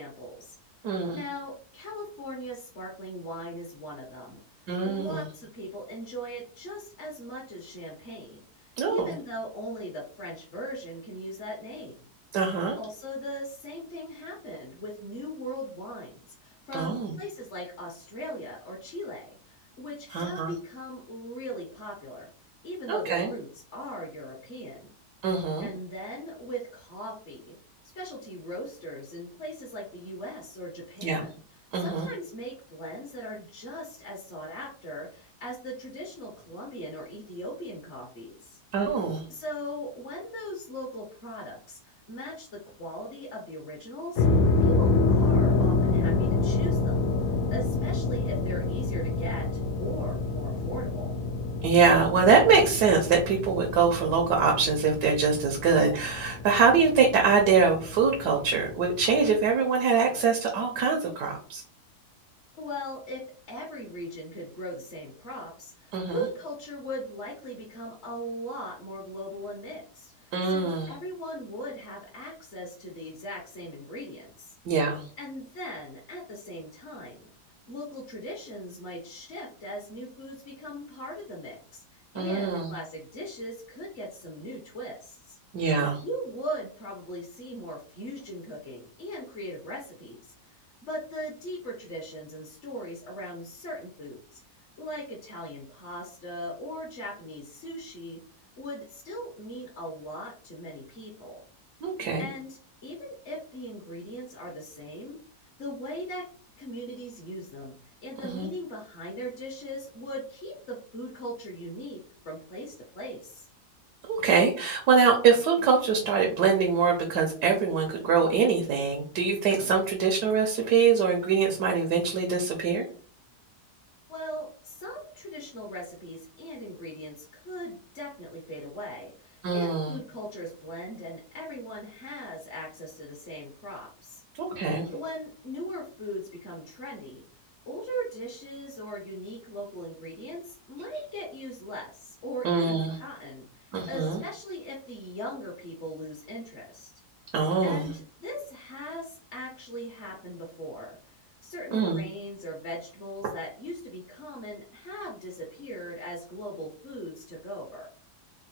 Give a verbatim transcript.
examples. Mm. Now, California's sparkling wine is one of them. Mm. Lots of people enjoy it just as much as champagne, oh. even though only the French version can use that name. Uh-huh. Also, the same thing happened with New World wines from oh. places like Australia or Chile, which have uh-huh. become really popular, even though okay. their roots are European. Mm-hmm. And then with coffee, specialty roasters in places like the U S or Japan yeah. mm-hmm. sometimes make blends that are just as sought after as the traditional Colombian or Ethiopian coffees. Oh. So when those local products match the quality of the originals, people are often happy to choose them, especially if they're easier to get or more affordable. Yeah, well, that makes sense that people would go for local options if they're just as good. But how do you think the idea of food culture would change if everyone had access to all kinds of crops? Well, if every region could grow the same crops, mm-hmm. food culture would likely become a lot more global and mixed. Mm. So everyone would have access to the exact same ingredients. Yeah. And then, at the same time, local traditions might shift as new foods become part of the mix, and mm. classic dishes could get some new twists. Yeah. You would probably see more fusion cooking and creative recipes, but the deeper traditions and stories around certain foods, like Italian pasta or Japanese sushi, would still mean a lot to many people. Okay. And even if the ingredients are the same, the way that communities use them and the mm-hmm. meaning behind their dishes would keep the food culture unique from place to place. Okay. Well, now, if food culture started blending more because everyone could grow anything, do you think some traditional recipes or ingredients might eventually disappear? Well, some traditional recipes and ingredients could definitely fade away if Mm. food cultures blend and everyone has access to the same crops. Okay. When newer foods become trendy, older dishes or unique local ingredients might get used less or even Mm. forgotten, Mm-hmm. especially if the younger people lose interest. Oh. And this has actually happened before. Certain Mm. grains or vegetables that used to be common have disappeared as global foods took over.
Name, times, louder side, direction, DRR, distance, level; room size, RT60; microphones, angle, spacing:
voice 1, 0.0-12.1 12.8-16.1 16.4-22.3 22.6-23.5 23.7-24.9 25.6-27.5 27.9-31.3 31.8-38.6 39.3-51.1 62.5-74.6 75.2-77.3 77.7-85.4 86.0-94.4 94.8-98.2 98.6-101.4 102.2-105.2 105.6-106.2 106.6-107.7 108.0-113.5 124.1-134.2 134.9-137.2 137.7-146.9 147.6-157.9, equal, 45° left, -3 dB, 1.1 m, -39 dB
voice 2, 0.8-1.2 4.7-5.3 8.8-9.1 12.3-12.8 16.7-17.1 20.1-20.5 22.9-23.3 25.2-25.7 31.0-31.2 31.7-32.1 38.7-39.2 51.6-61.6 65.9-66.2 70.3-70.9 74.7-75.1 82.1-82.7 85.5-86.0 101.8-102.3 108.2-108.5 114.1-122.8 129.4-130.0 134.4-134.9 142.4-143.0 143.7-144.2 147.3-147.9 151.7-152.0, right 5 dB, 80° right, 1 dB, 1.3 m, -24 dB
Creepy Piano Rumble, 44.2-59.4, left 3 dB, 70° left, 0.8 m, -27 dB
3.7 x 2.2 x 4.2 m, 0.43 s
omnidirectional pair, 1.7 m